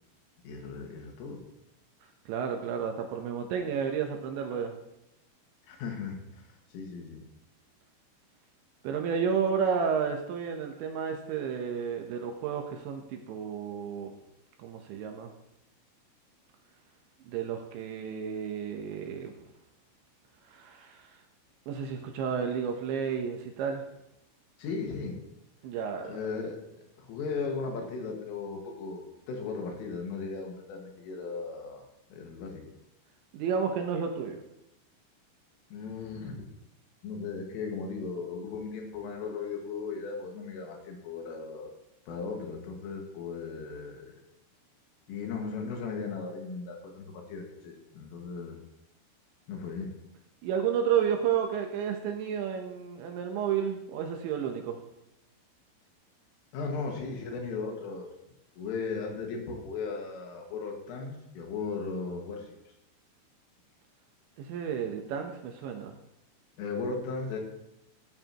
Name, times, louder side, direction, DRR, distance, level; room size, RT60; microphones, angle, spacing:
voice 1, 0.4-1.4 5.7-6.4 6.7-7.2 24.6-25.2 26.1-26.6 27.0-31.8 32.1-32.7 35.7-36.4 37.0-41.7 42.1-44.1 45.1-48.6 49.5-49.9 56.5-58.1 58.6-62.5 66.6-67.4, left 4 dB, 80° left, 1 dB, 4.4 m, -36 dB
voice 2, 2.3-4.7 8.8-14.1 14.6-15.3 17.2-19.3 20.5-21.2 21.7-23.8 25.6-26.2 33.3-34.4 50.4-54.8 64.4-65.9, right 7 dB, 75° right, 4 dB, 3.0 m, -31 dB
16.5 x 13.0 x 3.0 m, 0.86 s
omnidirectional pair, 5.9 m